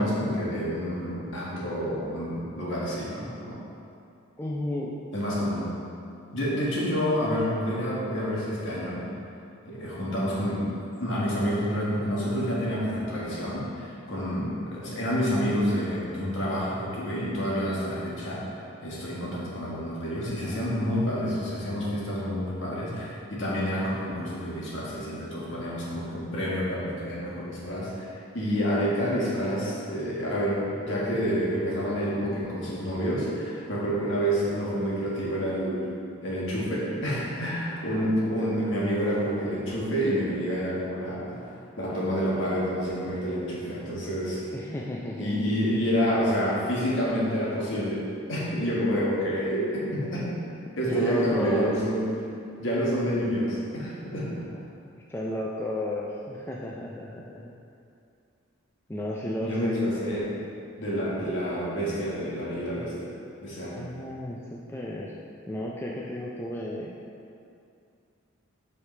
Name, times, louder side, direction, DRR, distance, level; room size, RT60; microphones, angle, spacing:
voice 1, 0.0-3.6 5.1-5.6 6.3-9.0 9.6-10.6 11.0-18.4 18.8-28.1 28.3-35.8 36.2-44.4 45.2-50.3 50.8-52.0 52.6-54.4 59.4-60.3 60.8-63.1 63.4-63.8, equal, 55° left, -6 dB, 1.6 m, -28 dB
voice 2, 4.4-5.0 44.5-45.4 50.9-51.8 55.1-57.5 58.9-59.9 63.8-65.1 65.5-67.0, left 1 dB, 10° left, -3 dB, 0.3 m, -33 dB
8.0 x 5.0 x 3.2 m, 2.6 s
head